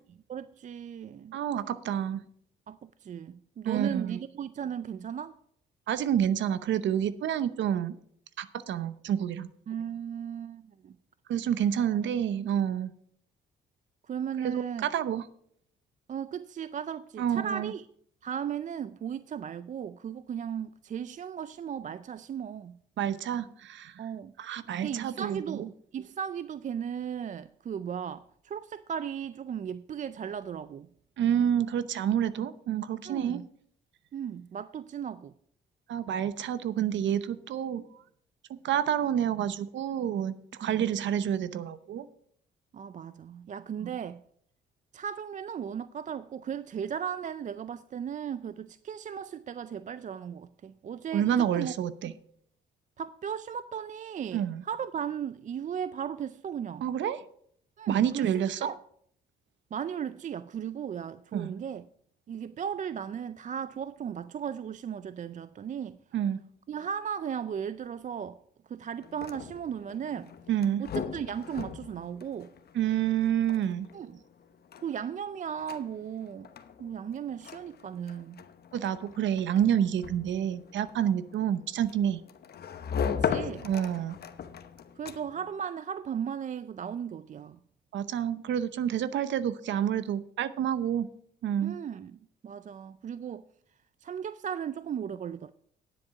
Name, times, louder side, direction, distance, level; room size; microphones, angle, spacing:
voice 1, 0.3-1.4 2.7-5.4 9.7-11.0 11.8-11.9 12.2-12.3 14.0-14.9 16.1-17.9 18.2-22.8 24.0-24.3 24.8-30.9 33.1-33.5 34.1-35.3 40.6-40.9 42.7-44.2 44.9-51.7 52.0-52.1 53.0-56.9 57.8-58.8 59.7-61.8 62.3-66.0 66.7-68.4 68.7-70.3 70.8-72.5 73.9-74.2 74.8-76.5 76.8-78.4 83.1-83.7 85.0-87.6 91.6-93.5 94.0-95.5, right 8 dB, 40° right, 0.4 m, -36 dB
voice 2, 1.3-2.2 3.6-4.2 5.9-8.0 8.4-9.5 11.3-12.9 14.4-15.3 17.2-17.7 23.0-24.0 24.4-25.7 31.2-33.4 35.9-37.9 38.5-42.1 43.8-43.9 51.1-52.1 54.3-54.6 56.8-57.2 57.9-58.7 61.3-61.5 66.1-66.4 70.5-70.8 72.7-73.9 78.7-82.2 83.6-84.2 87.9-91.1 91.4-91.8, right 9 dB, 70° right, 0.8 m, -28 dB
sound 1, 69.0-85.5, left 7 dB, 55° left, 1.0 m, -39 dB
10.0 x 7.8 x 5.8 m
cardioid pair, 90°, 20 cm